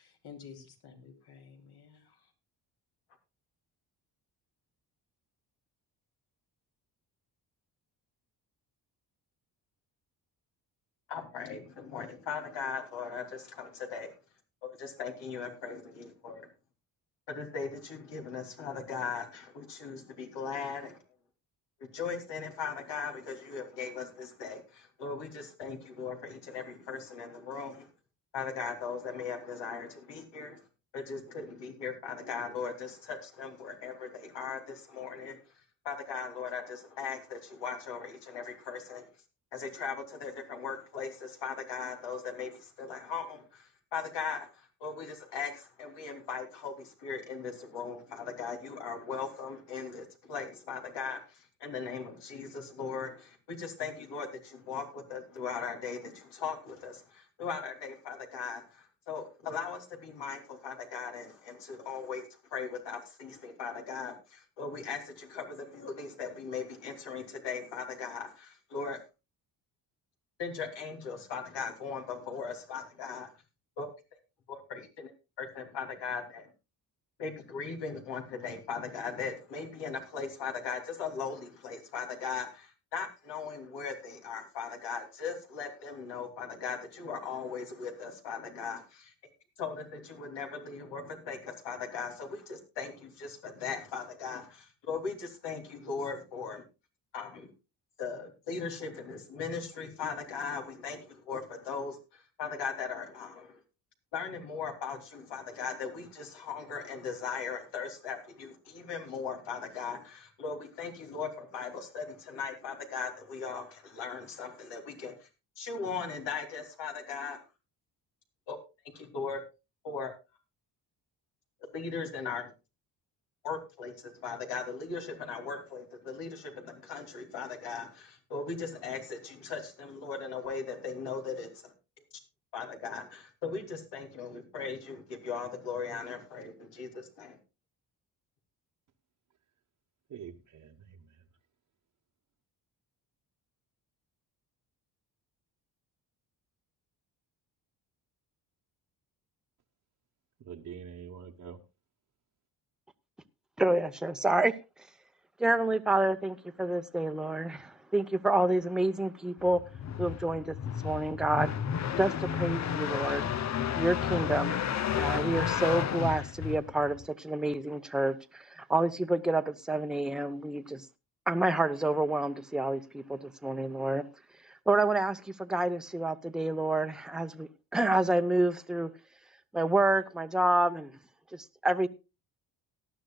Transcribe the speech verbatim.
In Jesus' name we pray, amen. All right. Good morning, Father God, Lord. I just come today, Lord, just thanking you and praising you for, for this day that you've given us, Father God. We choose to be glad and rejoice in it, Father God, because you have gave us this day. Lord, we just thank you, Lord, for each and every person in the room. Father God, those that may have desired to be here, but just couldn't be here, Father God, Lord, just touch them wherever they are this morning. Father God, Lord, I just ask that you watch over each and every person as they travel to their different workplaces, Father God, those that may be still at home. Father God, Lord, we just ask and we invite Holy Spirit in this room, Father God. You are welcome in this place, Father God. In the name of Jesus, Lord, we just thank you, Lord, that you walk with us throughout our day, that you talk with us throughout our day, Father God. So allow us to be mindful, Father God, and, and to always pray without ceasing, Father God. Lord, we ask that you cover the buildings that we may be entering today, Father God. Lord, send your angels, Father God, going before us, Father God. Lord, we thank you, Lord, for each and every person, Father God, that may be grieving on today, Father God, that may be in a place, Father God, just a lowly place, Father God, not knowing where they are, Father God. Just let them know, Father God, that you are always with us, Father God. And you told us that you would never leave or forsake us, Father God. So we just thank you just for that, Father God. Lord, we just thank you, Lord, for um, the leadership in this ministry, Father God. We thank you, Lord, for those, Father God, that are um, learning more about you, Father God, that we just hunger and desire and thirst after you even more, Father God. Lord, we thank you, Lord, for Bible study tonight, Father God, that we all can learn something that we can chew on and digest, Father God. Lord, we thank you, Lord, for the leaders in our workplaces, Father God, the leadership in our workplaces, the leadership in the country, Father God. Lord, we just ask that you touch them, Lord, in a way that they know that it's, it's you, Father God. So we just thank you and we praise you. We give you all the glory, honor, and praise in Jesus' name. Amen. Amen. Ladina, you want to go? Oh, yeah, sure. Sorry. Dear Heavenly Father, thank you for this day, Lord. Thank you for all these amazing people who have joined us this morning, God, just to praise you, Lord, your kingdom. Uh, we are so blessed to be a part of such an amazing church. All these people get up at seven a.m. We just, uh, my heart is overwhelmed to see all these people this morning, Lord. Lord, I want to ask you for guidance throughout the day, Lord, as we, as I move through my work, my job, and just everything.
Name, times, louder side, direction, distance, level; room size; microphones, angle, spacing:
voice 1, 0.0-2.3, left 6 dB, 65° left, 3.3 m, -51 dB
voice 2, 11.1-14.1 14.6-16.5 17.3-21.0 21.9-27.9 28.3-30.6 30.9-35.4 35.8-39.1 39.5-69.0 70.4-73.3 73.8-73.9 74.5-76.5 77.2-89.1 89.6-96.6 97.1-97.5 98.0-103.6 104.1-115.3 115.6-117.4 118.5-118.6 118.9-119.4 119.8-120.1 121.7-122.5 123.4-131.7 132.1-132.2 132.5-137.4, left 5 dB, 85° left, 3.1 m, -39 dB
voice 3, 140.1-141.2 150.4-151.6, right 7 dB, 45° right, 1.1 m, -45 dB
voice 4, 153.6-154.5 155.4-159.6 160.0-160.6 160.8-161.5 162.0-163.3 163.7-164.6 165.0-170.9 171.3-174.0 174.7-178.9 179.5-180.9 181.3-181.9, right 1 dB, ahead, 0.8 m, -28 dB
sound 1, 159.5-167.1, left 9 dB, 40° left, 0.6 m, -32 dB
18.0 x 11.5 x 2.3 m
cardioid pair, 100°, 41 cm